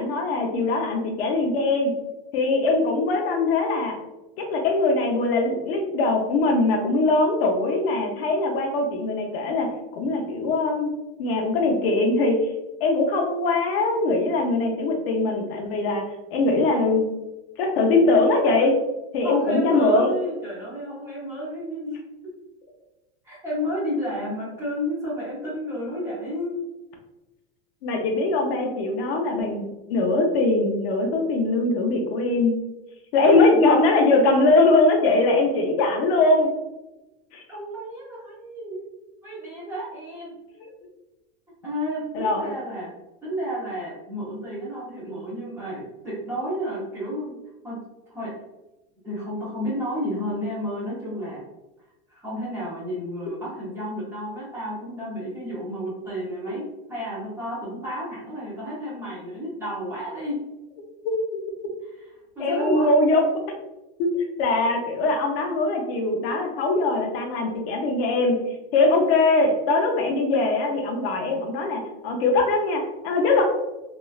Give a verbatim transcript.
Nói là chiều đó là anh chị trả liền cho em. Thì em cũng với tâm thế là chắc là cái người này vừa là leader của mình mà cũng lớn tuổi, mà thấy là qua câu chuyện người này kể là cũng là kiểu nhà cũng có điều kiện, thì em cũng không quá nghĩ là người này sẽ quỵt tiền mình, tại vì là em nghĩ là có sự tin tưởng á chị, thì em cũng cho mượn. Trời ơi không, em mới em mới đi làm mà cưng, sao mà em tin người quá vậy? Mà chị biết không, ba triệu đó là bằng nửa tiền, nửa số tiền lương thử việc của em. Là em mới ngọc đó là vừa cầm lương luôn á chị, là em chỉ cho ảnh luôn. Không mấy rồi, mấy đi đó em. À, tính rồi. ra là tính ra là mượn tiền nó không thiệt mượn, nhưng mà tuyệt đối là kiểu thôi, thôi thì không, tôi không biết nói gì hơn nữa em ơi. Nói chung là không thể nào mà nhìn người bắt hình dong được đâu. Bé tao cũng đã bị cái vụ mà quỵt tiền này mấy phe là tao tao tỉnh táo hẳn rồi, tao thấy thêm mày nữa nhức đầu quá đi. Em không ngu dốt là kiểu là ông đó hứa là chiều đó là sáu giờ là tan làm thì trả tiền cho em, thì em ok. Tới lúc mà em đi về á thì ông gọi em, ông nói là ờ, kiểu gấp lắm nha, à, chứ không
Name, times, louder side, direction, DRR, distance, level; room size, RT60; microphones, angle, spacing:
voice 1, 0.0-1.9 2.3-4.0 4.4-10.9 11.2-12.5 12.8-16.0 16.3-17.1 17.6-18.8 19.1-20.1 27.8-32.6 33.1-36.6 37.3-37.4 40.6-40.7 42.1-42.5 61.0-61.4 62.4-63.2 64.0-64.1 64.4-68.4 68.7-73.4, left 2 dB, 65° left, 2 dB, 0.6 m, -21 dB
voice 2, 19.2-22.3 23.2-26.7 37.5-38.8 39.2-40.4 41.6-42.9 43.2-47.4 47.6-48.4 49.0-51.4 52.1-60.4 62.4-62.9, equal, 10° right, -8 dB, 0.7 m, -31 dB
2.9 x 2.4 x 2.3 m, 1.0 s
supercardioid pair, 165°, 33 cm